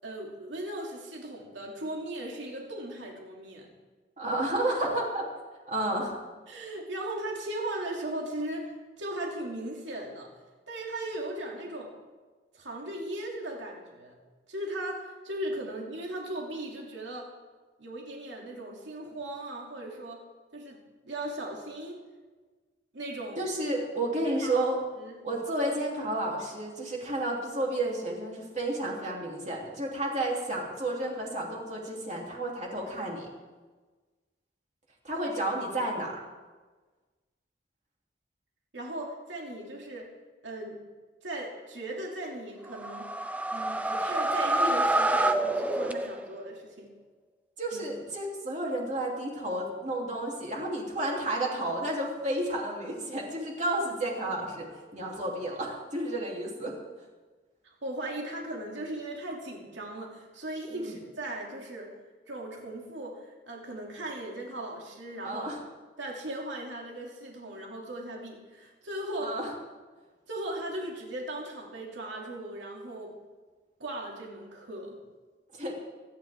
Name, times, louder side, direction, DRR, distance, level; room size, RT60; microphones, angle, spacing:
voice 1, 0.0-3.7 6.5-10.3 10.7-11.9 12.5-14.1 14.5-17.3 17.8-20.2 20.5-20.8 21.0-22.0 22.9-23.5 24.2-24.7 25.0-25.2 38.7-40.1 40.4-40.8 41.2-43.1 43.5-46.9 47.7-47.8 57.6-61.9 62.3-65.5 66.0-69.3 70.3-73.1 73.8-75.0, right 1 dB, 75° right, -1 dB, 2.7 m, -37 dB
voice 2, 4.2-5.3 5.7-6.1 23.4-24.8 25.2-33.3 35.0-36.2 47.6-54.7 54.9-56.7 60.7-60.9 65.2-65.6 69.2-69.5 75.5-75.8, right 1 dB, 40° right, -2 dB, 3.1 m, -31 dB
sound 1, 42.7-46.5, right 1 dB, 10° right, 0.5 m, -27 dB
25.0 x 10.5 x 3.6 m, 1.3 s
head